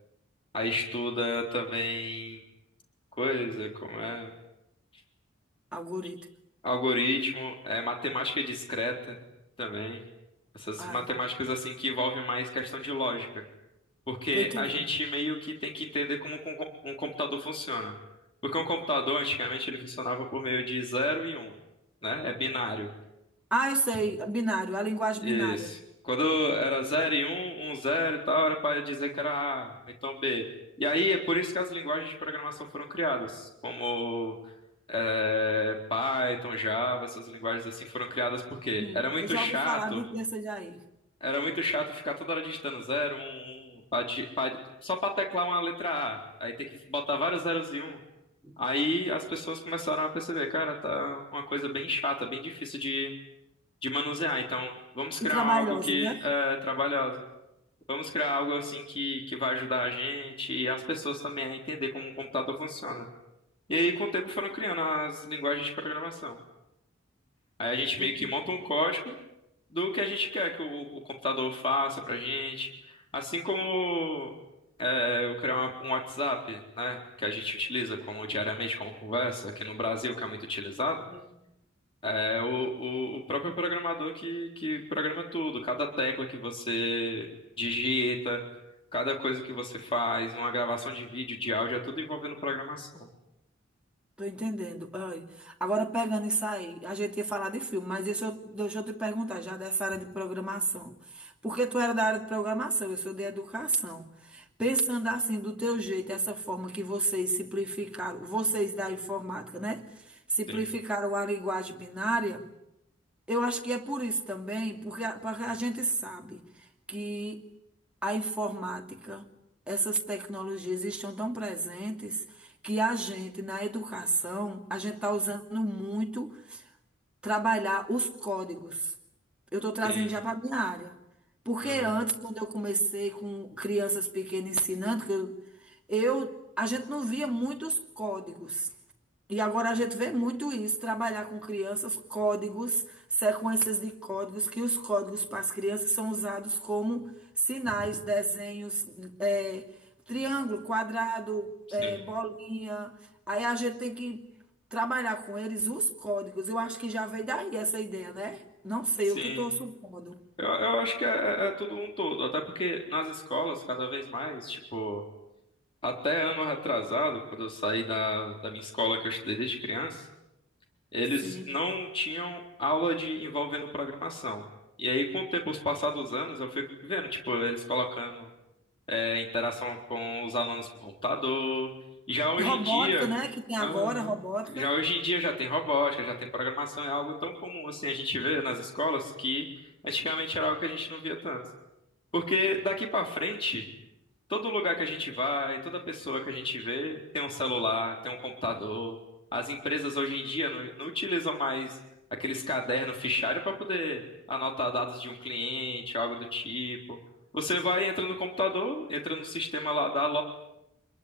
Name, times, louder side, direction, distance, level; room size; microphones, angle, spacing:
voice 1, 0.5-2.4 3.2-4.3 6.6-9.2 9.6-10.0 10.5-13.4 14.1-17.9 18.4-21.5 22.0-22.9 25.2-25.8 26.0-29.8 30.0-30.4 30.8-34.4 34.9-40.0 41.2-46.5 46.9-48.0 48.6-53.1 53.8-57.2 57.9-63.1 63.7-66.4 67.6-69.2 69.7-74.3 74.8-81.0 82.0-87.3 87.6-88.4 88.9-93.1 110.5-110.6 129.8-130.1 131.6-131.9 151.8-152.0 159.1-159.4 160.4-165.0 165.8-170.1 170.9-174.4 174.8-178.3 178.9-181.7 182.1-183.1 183.6-184.2 184.5-189.5 189.8-191.4 192.1-193.6 194.3-199.0 199.3-201.7 202.2-204.0 204.3-207.0 207.3-210.2, left 1 dB, 25° left, 4.0 m, -31 dB
voice 2, 5.7-6.2 10.8-11.0 14.3-14.8 23.5-25.7 38.8-40.8 48.4-48.6 55.2-56.2 68.0-68.6 81.1-81.3 94.2-112.4 113.3-116.4 116.9-117.4 118.0-119.3 119.7-126.6 127.2-128.9 129.5-131.0 131.4-135.4 135.6-138.7 139.3-147.1 147.4-149.7 150.1-152.9 153.3-154.2 154.7-160.2 171.2-171.4 182.4-184.7, right 1 dB, 5° right, 2.7 m, -31 dB
26.5 x 22.5 x 10.0 m
head